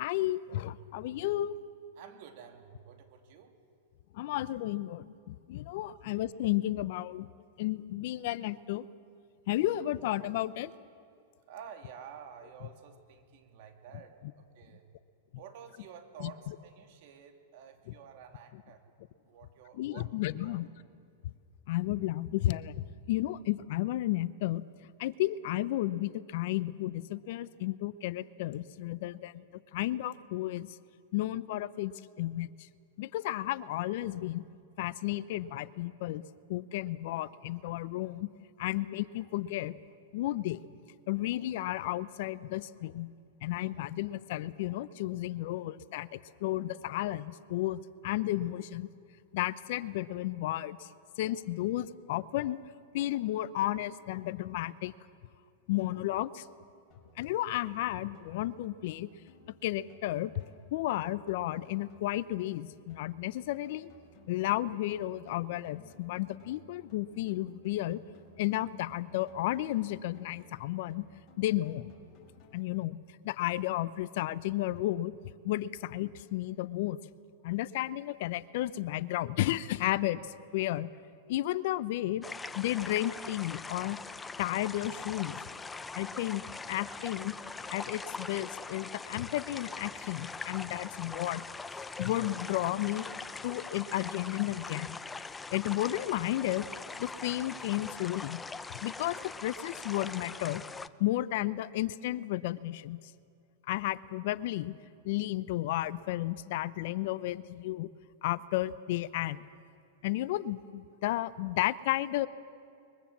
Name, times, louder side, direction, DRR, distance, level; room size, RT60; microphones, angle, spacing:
voice 1, 0.0-1.6 4.1-7.3 7.6-8.9 9.5-10.7 16.2-16.3 19.8-20.7 21.7-24.6 25.0-30.8 31.1-32.5 33.0-34.4 34.8-36.2 36.5-38.3 38.6-39.7 40.1-40.6 41.1-43.1 43.4-48.9 49.3-50.9 51.2-52.6 52.9-54.9 55.7-56.4 57.2-59.1 59.6-60.3 60.7-63.9 64.3-68.0 68.4-71.0 71.4-71.9 72.5-73.0 73.2-75.1 75.4-77.0 77.4-80.3 80.5-80.9 81.3-82.2 82.5-84.0 84.4-85.4 85.9-87.3 87.7-91.4 92.0-93.1 93.4-95.0 95.5-96.7 97.0-98.4 98.8-100.6 101.0-103.0 103.7-104.7 105.0-107.9 108.2-109.4 110.0-112.3, left 15 dB, 60° left, 17 dB, 0.7 m, -33 dB
voice 2, 2.0-3.6 11.5-14.9 15.4-18.9 19.3-20.6, right 8 dB, 60° right, 5 dB, 2.6 m, -51 dB
sound 1, 56.9-72.9, left 2 dB, 30° left, 6.0 m, -60 dB
sound 2, 82.2-100.9, left 4 dB, 10° left, 0.6 m, -42 dB
22.5 x 22.0 x 7.4 m, 2.4 s
hypercardioid pair, 120°, 0 cm